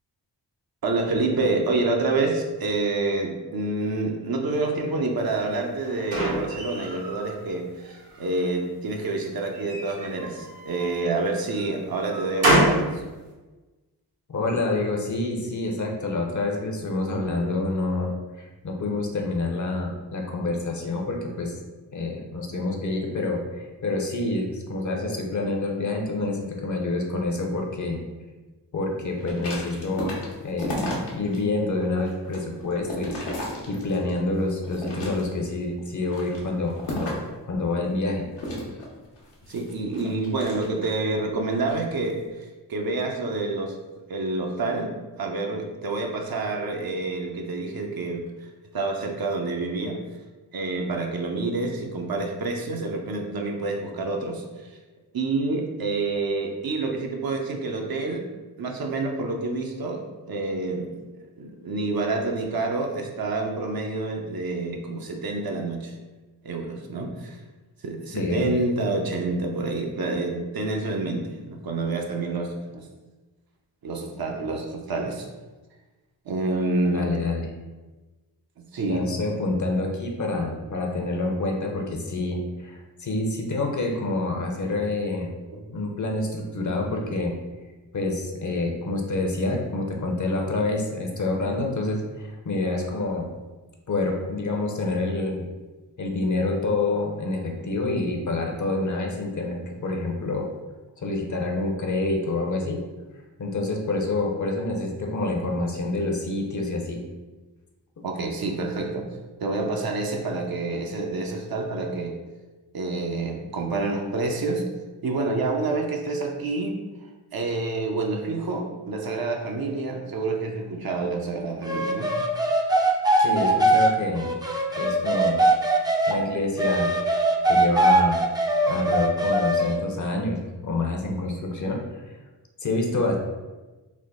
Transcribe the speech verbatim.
Hola Felipe, oye, la otra vez eh, mm, no tuvimos tiempo ni para hablarte de Barcelona y los lugares que eh, tienes que visitar aquí de todas maneras. Eh, a ver si ahora te doy algunos datos. Hola, Diego, sí, sí, exacto. La otra vez que estuvimos hablando no, no pudimos terminar la, la conversación porque pues eh, nos tuvimos que ir, pero, pero sí, pues, como sabes, estoy planeando el viaje, entonces necesito que me ayudes con eso porque, porque pues necesito eh, ir viendo de una vez el presupuesto y, y planeando los, los sitios a los que sí, sí debo ir cuando, cuando, cuando vaya el viaje. Sí, y, y, bueno, lo que te recomendaba es que, que veas lo de los, el hostal. A ver, te voy a pasar eh, el que te dije que estaba cerca donde vivía, eh, para que lo mires y compares precios. De repente tú también puedes buscar otros. Y, eh, y lo que sí te puedo decir que el hotel, más o menos por lo que he visto, eh, ni barato ni caro, está en promedio de como setenta a la noche, euros, ¿no? Se- Sí. setenta, ochenta por ahí. Eh, Ten eso en mente, ¿no? Cuando veas también los, los, los, hostal- los hostales. Dale, Em, dale. Ya sí, estoy apuntando aquí para, para tenerlo en cuenta porque sí, sí, sí tengo que como hacer eh, un plan estructurado porque, pues, eh, como te decía, como te conté la otra vez, estoy ahorrando, entonces mi idea es como poder, digamos, tener el, el dinero todo en efectivo y pagar todo de una vez sin tener que, por ejemplo, solicitar algún crédito o algo así. Entonces, por eso, por eso necesito como la información de los sitios y así. ok, sí, perfecto. Te voy a pasar ese para que, ese de ese hostal para que eh, comparen los precios. Y bueno, ya una vez que estés aquí, eh, bueno, fijo, la Sagrada Familia, seguro que has escuchado de la Sagrada Familia, ¿no? Sí, he escuchado que, que es como una iglesia que lleva alrededor como de doscientos años o más en construcción. Sí he visto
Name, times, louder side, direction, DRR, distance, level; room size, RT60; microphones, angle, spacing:
voice 1, 0.8-13.0 39.5-42.2 42.7-43.8 44.1-48.2 48.7-50.0 50.5-54.4 55.1-58.3 58.6-60.0 60.3-60.9 61.2-65.9 66.4-67.4 67.8-72.9 73.8-75.3 76.3-77.1 78.7-79.1 85.5-85.6 108.0-109.1 109.4-112.2 112.7-114.6 115.0-116.8 117.3-122.1, right 3 dB, 60° right, 2 dB, 0.7 m, -28 dB
Closetdoor boom mono far, 5.4-7.3 7.8-8.5 9.5-11.0 11.6-12.9, right 1 dB, 80° right, 1.2 m, -26 dB
voice 2, 14.3-21.5 21.9-28.0 28.7-30.1 30.4-30.8 31.1-33.2 33.7-37.2 37.4-38.3 68.1-68.5 76.9-77.5 78.9-85.3 85.7-87.3 87.9-93.3 93.9-95.5 96.0-100.5 101.0-102.8 103.4-107.0 123.2-124.3 124.7-125.4 126.1-126.9 127.5-128.2 128.7-132.2 132.6-133.2, left 2 dB, 45° left, 1 dB, 0.7 m, -27 dB
sound 1, 29.2-31.4 31.8-34.2 34.6-35.5 36.0-37.4 38.4-41.0 41.5-41.8, left 1 dB, 75° left, 1.0 m, -34 dB
sound 2, 121.6-126.2 126.6-129.8, right 1 dB, 10° right, 0.4 m, -21 dB
3.5 x 2.1 x 3.7 m, 1.2 s
cardioid pair, 55°, 42 cm